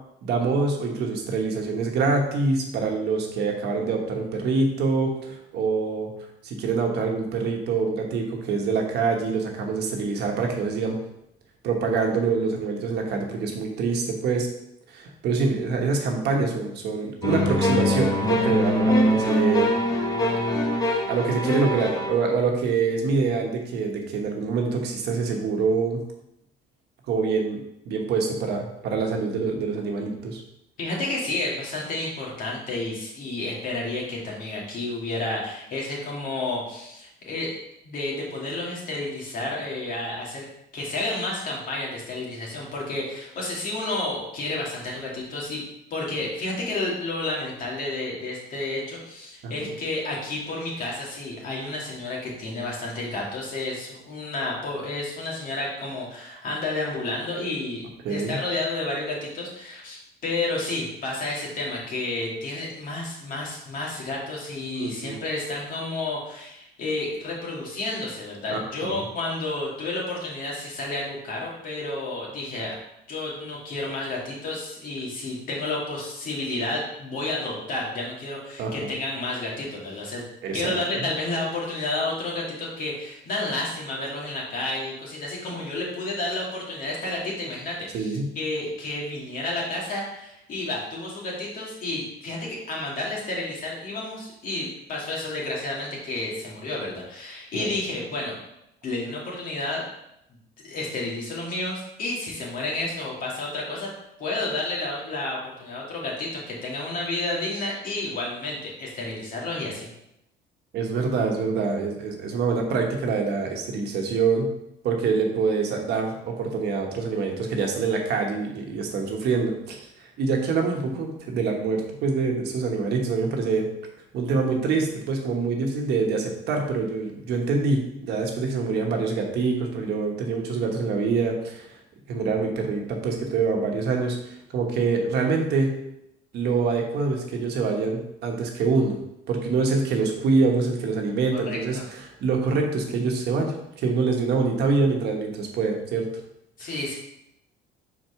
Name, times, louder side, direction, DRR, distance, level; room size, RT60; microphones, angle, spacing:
voice 1, 0.2-6.1 6.4-11.0 11.6-14.5 14.9-19.7 21.1-26.0 27.1-27.6 27.9-30.4 49.4-49.5 58.0-58.4 64.8-65.2 68.5-69.0 78.6-79.0 80.4-80.8 87.9-88.3 97.5-97.7 110.7-114.5 114.8-119.9 120.2-123.6 124.1-131.7 132.1-135.7 136.3-139.0 139.3-141.8 142.2-146.1 146.6-146.7, right 4 dB, 65° right, 2 dB, 1.3 m, -25 dB
sound 1, 17.2-22.2, left 1 dB, 20° left, 0.9 m, -23 dB
voice 2, 30.8-37.6 37.8-40.5 40.7-45.6 45.9-72.8 73.1-80.2 80.5-98.4 98.8-99.8 100.6-103.9 104.2-109.9 141.3-141.8 146.6-146.9, left 2 dB, 50° left, -3 dB, 2.2 m, -31 dB
4.6 x 4.5 x 5.7 m, 0.82 s
cardioid pair, 145°, 19 cm